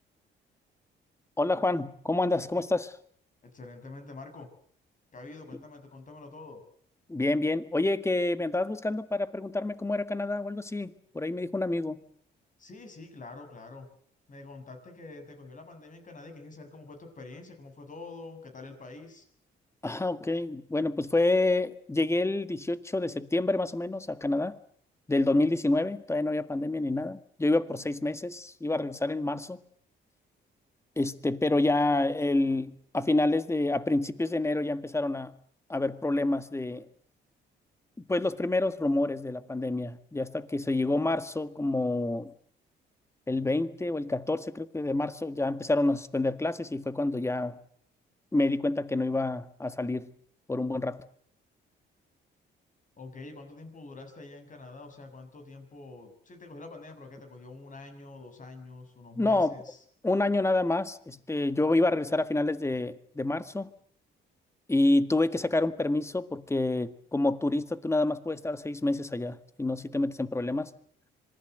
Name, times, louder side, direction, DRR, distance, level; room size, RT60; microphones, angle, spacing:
voice 1, 1.4-2.9 7.1-12.0 19.8-24.6 25.1-29.6 31.0-35.3 35.7-36.9 38.1-42.3 43.3-47.6 48.3-50.1 50.5-51.0 59.2-59.6 60.0-63.7 64.7-70.7, left 2 dB, 15° left, 12 dB, 1.7 m, -28 dB
voice 2, 3.4-4.5 5.1-6.6 12.6-13.9 14.3-19.3 53.0-59.8, left 3 dB, 40° left, 6 dB, 6.9 m, -46 dB
26.0 x 20.0 x 8.0 m, 0.62 s
cardioid pair, 90°, 20 cm